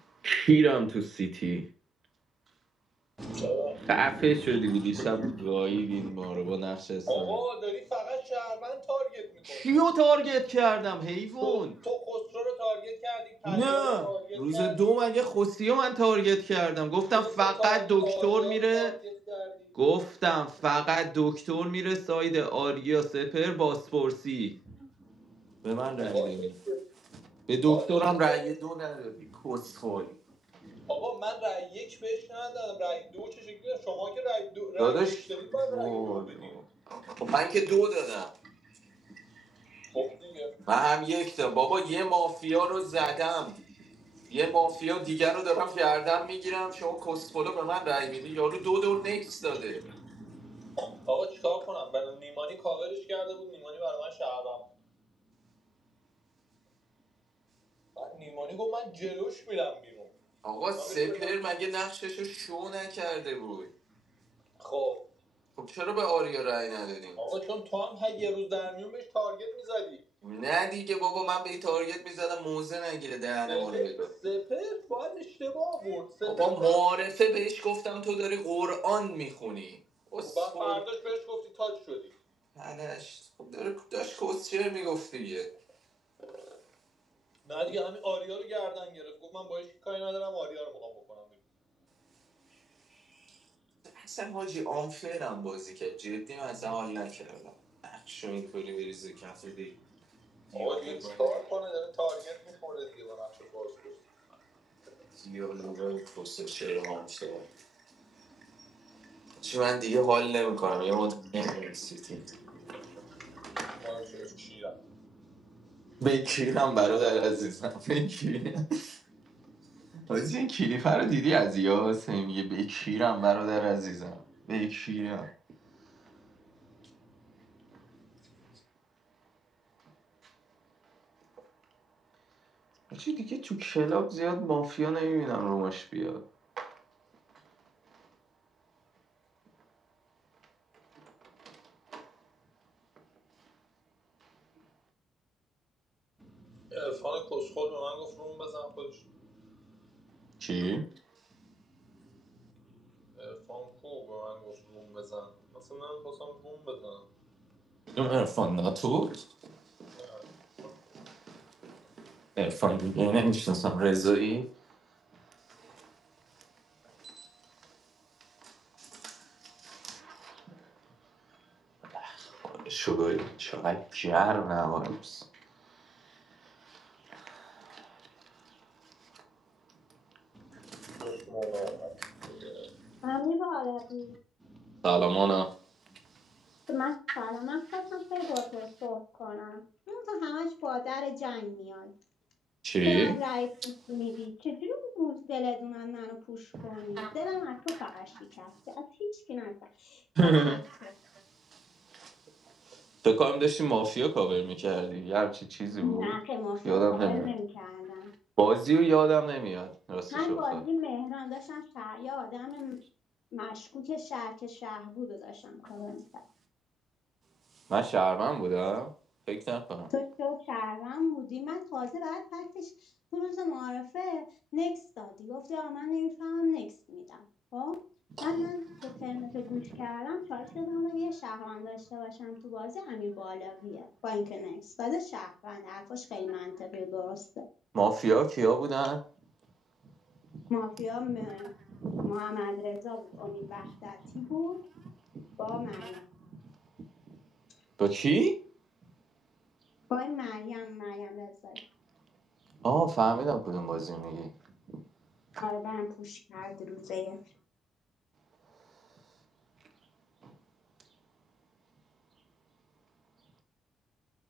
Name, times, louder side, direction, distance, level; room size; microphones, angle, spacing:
voice 1, 0.2-1.6 3.9-7.4 9.5-11.7 13.5-14.1 14.3-18.9 19.8-24.5 25.6-26.5 27.5-29.1 29.4-30.1 34.8-35.1 35.7-36.5 36.9-38.3 39.7-39.9 40.7-43.6 44.3-49.8 60.4-63.7 65.6-67.2 70.2-73.9 76.3-79.8 80.1-80.7 82.6-85.5 94.0-97.5 97.8-99.7 100.5-100.8 101.0-101.1 105.2-107.5 109.4-112.4 112.8-112.9 113.4-113.6 116.0-119.0 119.9-124.2 124.5-125.3 132.9-136.2 136.6-136.7 141.9-142.0 150.4-150.9 157.9-160.3 160.6-164.5 165.6-165.8 167.0-167.3 168.4-168.5 168.8-170.4 171.8-175.2 176.7-176.8 177.1-178.0 180.7-181.0 184.8-185.5 192.6-193.1 196.5-196.7 197.0-197.1 200.2-200.6 201.9-202.1 202.7-206.1 206.6-207.3 208.4-210.6 217.7-218.9 219.3-219.9 228.2-228.3 229.5-229.8 237.7-239.0 241.8-242.1 245.8-245.9 247.8-248.3 252.6-254.3 255.3-255.4 260.2-260.3, right 5 dB, 50° right, 1.3 m, -29 dB
voice 2, 3.2-6.1 7.1-9.6 11.4-14.7 17.1-19.7 24.8-26.8 27.2-28.0 28.3-28.5 29.2-29.5 29.9-30.0 30.6-36.5 39.9-40.7 43.9-44.5 47.1-47.5 48.0-48.3 48.6-49.1 49.4-54.6 58.0-60.1 60.8-61.3 64.6-64.9 67.2-70.0 73.5-73.9 74.2-76.8 80.2-82.0 86.2-86.5 87.5-91.2 96.4-96.8 98.5-98.6 100.5-103.9 105.6-105.8 108.2-109.6 111.7-111.8 112.1-116.1 119.3-120.0 124.3-124.5 125.7-126.3 126.7-127.7 128.0-128.5 146.2-149.8 150.2-150.4 152.0-152.4 152.8-157.1 159.9-160.2 180.3-183.1 184.4-184.9, right 1 dB, 10° right, 2.4 m, -37 dB
voice 3, 183.0-184.2 186.7-191.9 192.8-200.9 205.8-208.1 210.1-212.8 213.3-216.0 219.9-224.3 224.5-227.2 227.5-227.8 228.2-237.4 240.5-241.5 242.0-244.6 245.4-246.0 249.9-251.6 255.4-257.2, left 5 dB, 75° left, 1.6 m, -36 dB
6.5 x 5.9 x 2.8 m
cardioid pair, 90°, 0 cm